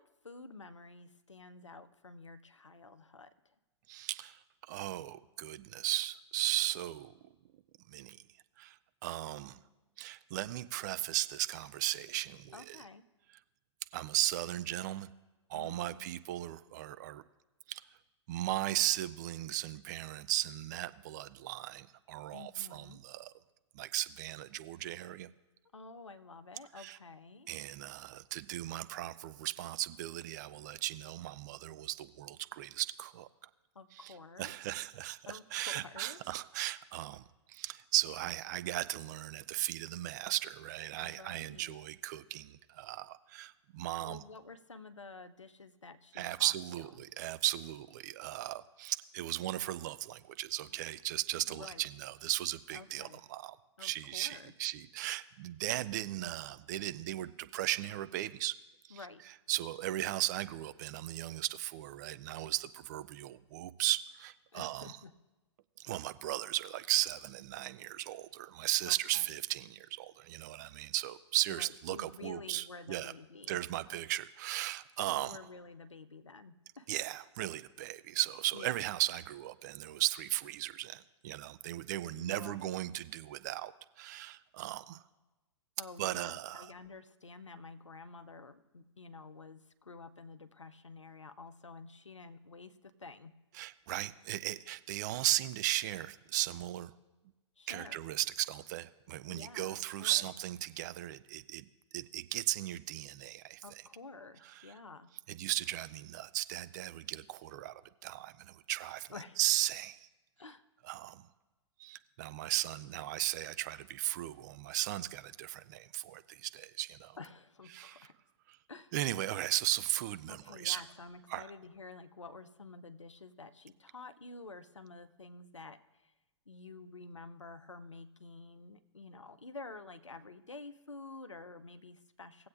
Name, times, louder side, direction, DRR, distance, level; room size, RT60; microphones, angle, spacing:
voice 1, 0.0-3.3 12.5-13.0 15.5-16.1 22.3-23.0 25.7-27.5 33.7-34.5 35.3-36.2 41.0-41.8 44.0-46.8 51.5-51.8 52.7-53.2 53.8-54.5 58.9-59.2 64.5-65.1 68.9-69.2 71.5-73.6 75.1-76.9 78.5-78.8 82.1-82.8 85.8-93.3 97.6-98.0 99.3-100.3 103.6-105.1 109.1-109.4 110.4-110.6 117.2-118.1 118.7-118.9 120.3-126.1 126.5-132.5, left 3 dB, 85° left, 12 dB, 0.6 m, -50 dB
voice 2, 3.9-7.1 7.9-8.2 8.6-9.6 10.0-12.8 13.9-15.1 15.5-17.2 17.7-17.8 18.3-23.3 23.7-25.3 26.7-27.0 27.5-33.5 33.9-34.1 34.4-44.2 46.1-58.5 58.8-65.0 65.8-73.1 73.5-75.4 76.9-85.0 86.0-86.7 93.5-96.9 97.7-101.7 101.9-103.8 104.4-104.8 105.3-109.1 109.4-110.1 110.8-111.3 111.8-117.2 117.7-118.1 118.5-118.6 118.9-120.8 121.3-121.5, right 15 dB, 40° right, 13 dB, 0.4 m, -36 dB
19.0 x 7.7 x 2.5 m, 1.1 s
figure-of-eight pair, 110°, 15 cm